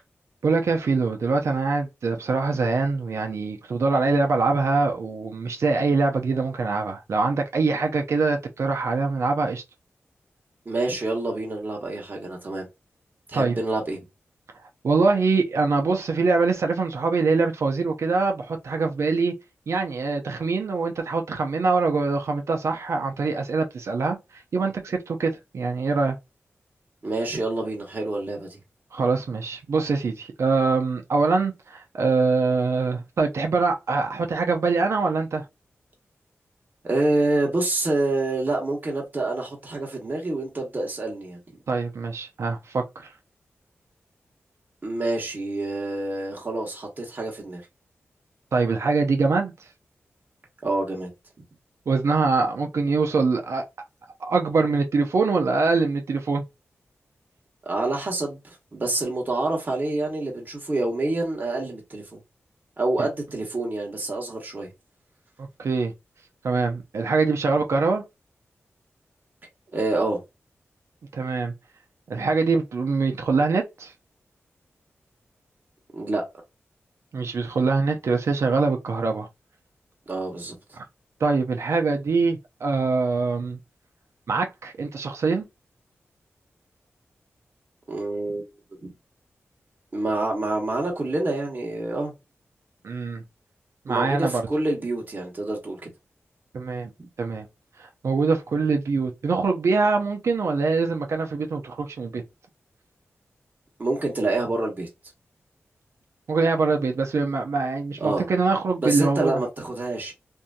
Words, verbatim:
بقول لك يا فيلو، دلوقتي انا قاعد بصراحه زهقان، ويعني كنت بدور على اي لعبه العبها ومش لاقي اي لعبه جديده ممكن العبها. لو عندك اي حاجه كده تقترح عليها نلعبها قشطه. ماشي، يلا بينا نلعب اي حاجة، انا تمام. تحب طيب. نلعب ايه؟ والله انا بص في لعبه لسه عارفها من صحابي، اللي هي لعبه فوازير وكده. بحط حاجه في بالي يعني آه، تخمين، وانت تحاول تخمنها، ولو لو خمنتها صح عن طريق اسئله بتسالها يبقى انت كسبت وكده. يعني ايه رايك؟ ماشي يلا بينا، حلوة اللعبة دي. خلاص ماشي. بص يا سيدي، أم، اولا أه... طيب تحب انا احط حاجه في بالي انا ولا انت؟ أه بص، أه لا، ممكن ابدأ انا احط حاجة في دماغي وانت ابدأ اسألني يعني. طيب ماشي، ها فكر. ماشي، أه خلاص حطيت حاجة في دماغي. طيب الحاجة دي جماد؟ اه جماد. وزنها ممكن يوصل أ- أكبر من التليفون ولا أقل من التليفون؟ على حسب، بس المتعارف عليه يعني اللي بنشوفه يوميا اقل من التليفون، او قد التليفون يعني بس اصغر شوية. أوكي تمام. الحاجة دي بتشغل بالكهرباء؟ اه آه. تمام. الحاجة دي بت- بيدخل لها نت؟ لا. مش بيدخل لها نت، بس هي شغالة بالكهرباء. اه بالظبط. طيب الحاجة دي أم... معاك أنت شخصيا؟ مم، مع مع معانا كلنا يعني اه. مم. معايا موجودة أنا في برضو. كل البيوت يعني تقدر تقول كده. تمام تمام. موجودة في كل البيوت، بنخرج بيها ممكن ولا هي لازم مكانها في البيت ما بتخرجش من البيت؟ ممكن تلاقيها بره البيت. ممكن هي بره البيت، بس ما ما يعني مش منطقي اه، ان انا اخرج بس باللي انت لا، موجودة. ما بتاخدهاش.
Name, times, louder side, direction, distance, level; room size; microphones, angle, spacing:
voice 1, 0.4-9.6 13.3-13.5 14.8-19.3 19.7-26.2 28.9-35.4 41.7-43.1 48.5-49.5 51.9-53.6 54.2-56.4 65.6-65.9 66.4-68.0 71.1-71.5 72.1-73.9 77.1-79.3 80.8-80.9 81.2-83.6 84.3-85.5 92.8-93.2 93.9-94.4 96.5-96.9 97.2-97.5 97.8-102.2 106.3-109.4, right 4 dB, 70° right, 0.5 m, -23 dB
voice 2, 10.6-12.7 13.3-14.0 27.0-28.6 36.8-41.4 44.8-47.6 50.6-51.1 57.6-62.2 62.8-64.7 69.7-70.2 75.9-76.2 80.1-80.8 87.9-88.4 88.8-88.9 89.9-92.1 93.9-95.9 97.0-97.1 103.8-104.9 108.0-108.3 108.8-110.1, right 2 dB, 40° right, 1.2 m, -27 dB
2.7 x 2.6 x 2.3 m
cardioid pair, 60°, 5 cm